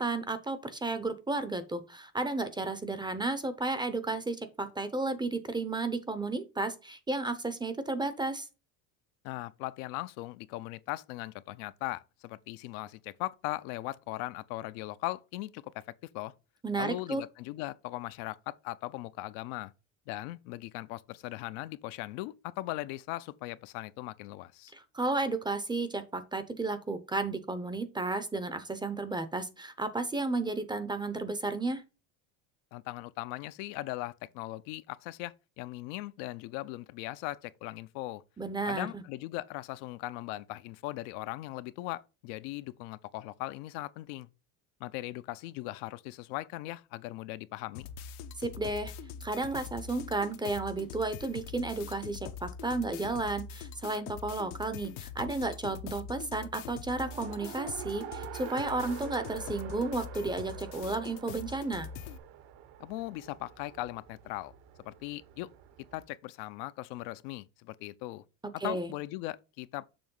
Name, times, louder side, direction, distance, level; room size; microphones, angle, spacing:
voice 1, 0.0-8.4 16.6-17.2 24.7-31.8 38.4-39.0 48.4-48.9 49.2-61.9 68.6-68.9, right 3 dB, 10° right, 0.5 m, -33 dB
voice 2, 9.2-15.9 16.1-16.3 16.8-19.7 20.1-24.7 32.7-38.2 38.7-44.3 44.8-47.9 62.8-64.5 64.8-65.5 65.9-68.2 68.6-69.8, left 17 dB, 70° left, 0.6 m, -39 dB
sound 1, 47.7-62.2, left 7 dB, 85° left, 1.0 m, -43 dB
Race car auto racing, 57.0-66.1, right 11 dB, 60° right, 0.9 m, -46 dB
7.0 x 3.1 x 5.3 m
cardioid pair, 135°, 44 cm